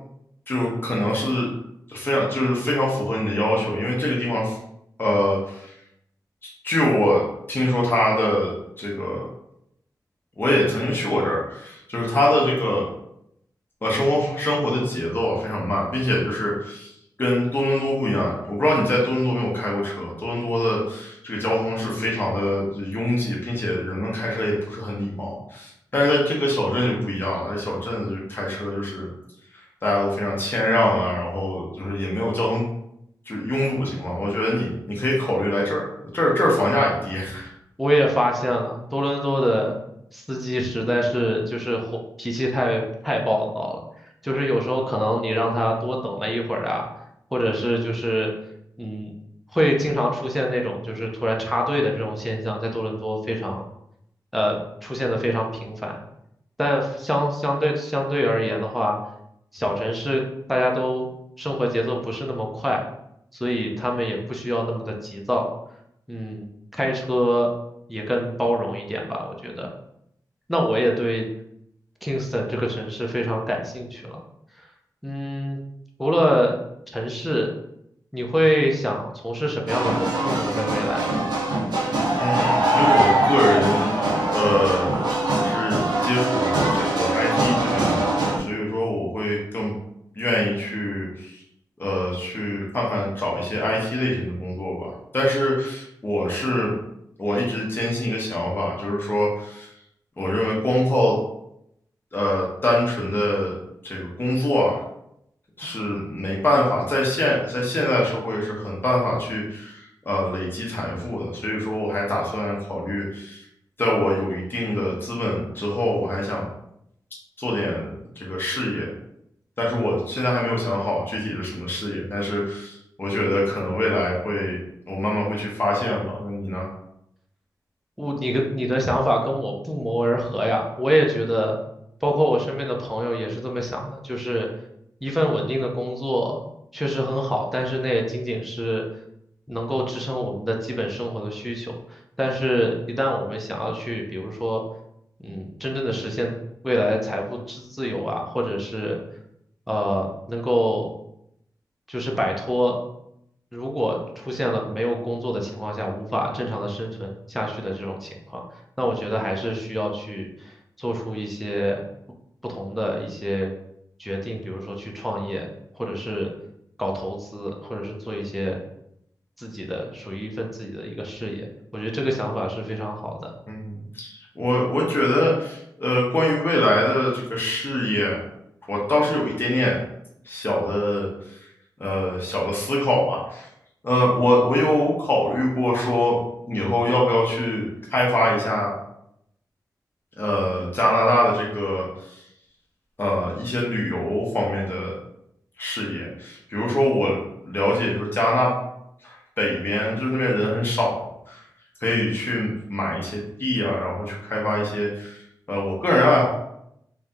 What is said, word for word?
就可能是非常就是非常符合你的要求，因为这个地方，呃，据我听说它的这个，我也曾经去过这儿，就是它的这个呃生活生活的节奏啊非常慢，并且就是跟多伦多不一样。我不知道你在多伦多没有开过车，多伦多的这个交通是非常的拥挤，并且人们开车也不是很礼貌。但是在这个小镇就不一样了，在小镇就是开车就是大家都非常谦让啊，然后就是也没有交通就是拥堵情况。我觉得你你可以考虑来这儿，这儿这儿房价也低。我也发现了，多伦多的司机实在是就是火脾气太太暴躁了，就是有时候可能你让他多等了一会儿啊，或者是就是嗯，会经常出现那种就是突然插队的这种现象，在多伦多非常呃出现的非常频繁。但相相对相对而言的话，小城市大家都生活节奏不是那么快，所以他们也不需要那么的急躁。嗯，开车也更包容一点吧，我觉得。那我也对 Kingston 这个城市非常感兴趣了。嗯，除了城市，你会想从事什么样的工作呢？在未来？嗯，因为我个人呃是接触这个 I T 产业，所以说我会更愿意去呃去看看找一些 I T 类型的工作吧。但是我是我一直坚信一个想法，就是说，我认为光靠呃单纯的这个工作啊，是没办法在现在现在社会是很办法去呃累积财富的，所以说我还打算考虑，在我有一定的资本之后，我还想做点这个事业，但是我现在还没有想好具体是什么事业，但是我觉得可能未来会我慢慢会去发现吧。那你呢？我你的你的想法跟我不谋而合呀，我也觉得，包括我身边的朋友也是这么想的，就是一份稳定的工作确实很好，但是那也仅仅是能够支撑我们的基本生活的需求。但是，一旦我们想要去，比如说，嗯，真正的实现未来财富自自由啊，或者是呃能够就是摆脱，如果出现了没有工作的情况下无法正常的生存下去的这种情况，那我觉得还是需要去做出一些不不同的一些决定，比如说去创业，或者是搞投资，或者是做一些自己的属于一份自己的一个事业。我觉得这个想法是非常好的。嗯，我我觉得，呃，关于未来的这个事业，我倒是有一点点小的，呃，小的思考吧。呃，我我有考虑过说以后要不要去开发一下，呃，加拿大的这个，呃，一些旅游方面的事业，比如说我了解就是加拿大北边就是那边人很少，可以去买一些地啊，然后去开发一些，呃，我个人啊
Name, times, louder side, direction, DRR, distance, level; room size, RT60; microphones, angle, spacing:
voice 1, 0.5-1.5 1.9-4.6 5.0-5.7 6.4-8.5 8.8-9.3 10.4-12.9 13.8-16.9 17.2-29.1 29.5-32.6 33.3-35.8 36.1-37.5 82.2-83.9 84.3-89.7 90.1-91.4 91.8-96.7 97.2-99.7 100.2-101.2 102.1-103.5 103.8-104.8 105.6-113.5 113.8-116.4 117.4-118.9 119.6-124.6 124.9-126.7 173.5-178.2 178.7-179.8 180.2-181.5 181.8-183.5 183.8-186.2 186.5-188.7 190.2-192.2 193.0-194.9 195.6-197.2 197.4-198.5 199.0-201.4 201.8-205.2 205.5-206.2, left 1 dB, 30° left, -3 dB, 0.9 m, -24 dB
voice 2, 37.8-39.8 40.1-43.8 44.2-46.9 47.3-48.3 48.8-49.1 49.5-53.6 54.3-56.0 56.6-59.0 59.5-60.2 60.5-61.1 61.4-62.8 63.3-65.5 66.1-66.5 66.7-67.5 67.9-69.7 70.5-71.3 72.0-74.2 74.6-74.7 75.0-75.6 76.0-76.6 76.9-77.5 78.1-81.0 128.0-131.6 132.0-134.5 135.0-136.4 136.7-138.8 139.5-144.6 145.2-146.3 146.6-149.0 149.7-150.9 151.9-152.8 153.5-158.4 158.8-161.8 162.4-163.5 164.0-165.5 165.8-166.3 166.8-168.6 169.4-171.5 171.7-173.3, equal, ahead, -1 dB, 0.7 m, -25 dB
sound 1, 79.7-88.4, right 1 dB, 90° right, 0.8 m, -22 dB
3.2 x 2.8 x 3.6 m, 0.76 s
wide cardioid pair, 135°, 7 cm